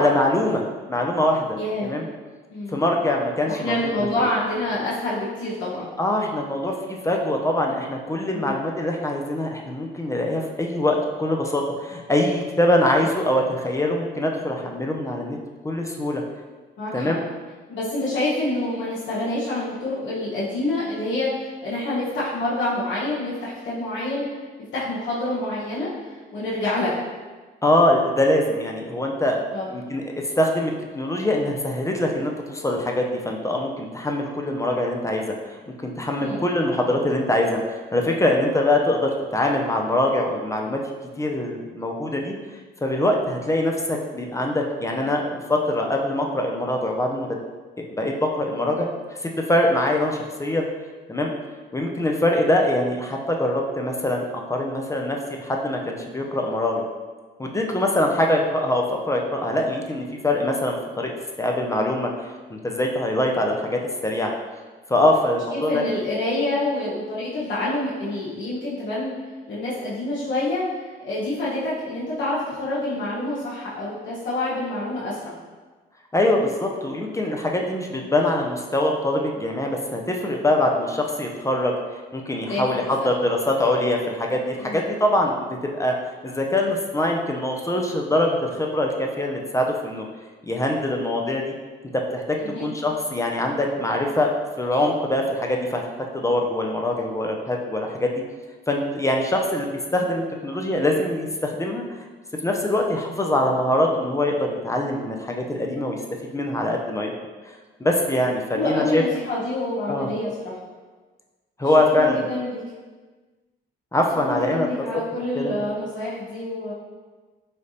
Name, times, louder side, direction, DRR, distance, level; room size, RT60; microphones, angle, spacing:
voice 1, 0.0-1.6 1.8-2.1 2.7-4.3 6.0-15.4 15.6-16.2 16.9-17.2 27.6-29.4 29.7-30.0 30.4-35.4 35.8-40.8 41.2-42.3 42.8-47.4 48.0-48.9 49.2-50.7 51.1-51.3 51.7-56.8 57.4-61.1 61.4-64.3 64.9-65.8 76.1-81.8 82.1-85.9 86.2-90.0 90.4-91.5 91.9-95.8 96.1-98.1 98.7-101.8 102.4-107.1 107.5-107.6 107.8-109.0 109.9-110.1 111.6-112.3 113.9-114.7 115.3-115.6, left 1 dB, 15° left, 1 dB, 0.5 m, -23 dB
voice 2, 1.5-1.9 2.5-2.8 3.4-5.8 8.3-8.5 16.8-17.1 17.7-24.2 24.7-27.0 29.5-29.7 36.2-36.4 65.7-69.1 69.5-70.6 71.0-75.3 82.5-83.1 84.6-84.9 92.4-92.7 108.5-110.5 111.9-112.6 114.3-116.7, left 2 dB, 70° left, -9 dB, 1.2 m, -27 dB
4.7 x 3.3 x 2.8 m, 1.3 s
cardioid pair, 90°, 20 cm